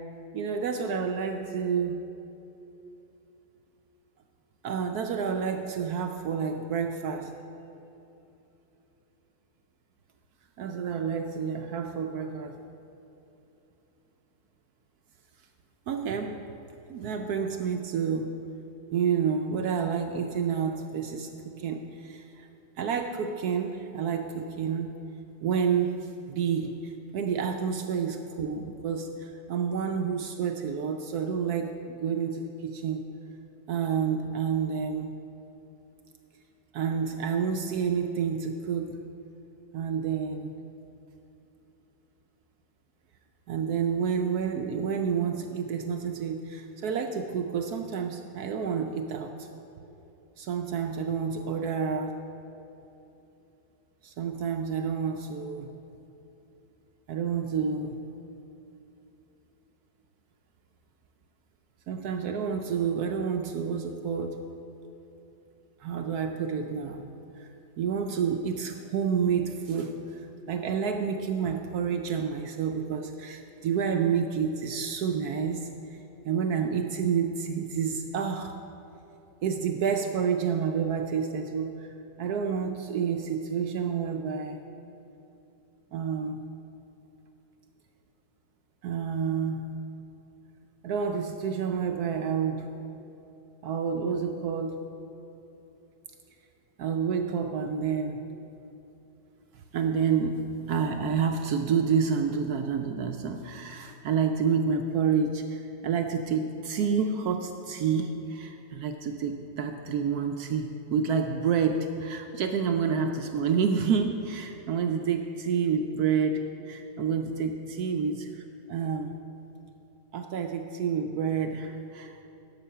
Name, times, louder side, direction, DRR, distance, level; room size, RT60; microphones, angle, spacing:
voice 1, 0.3-2.0 4.6-7.3 10.6-12.6 15.9-16.4 16.9-18.4 18.9-22.5 22.8-25.0 25.4-33.1 33.7-35.1 36.7-39.0 39.7-40.6 43.5-49.5 50.4-52.2 54.0-55.7 57.1-58.0 61.9-64.4 65.8-67.1 67.4-67.5 67.8-70.2 70.5-75.7 76.2-78.5 79.4-81.9 82.2-84.6 85.9-86.4 88.8-89.8 90.8-92.7 93.6-94.8 96.8-98.2 99.7-118.4 118.7-119.2 120.1-122.2, right 6 dB, 70° right, 5 dB, 1.0 m, -29 dB
12.0 x 6.2 x 5.6 m, 2.9 s
omnidirectional pair, 1.9 m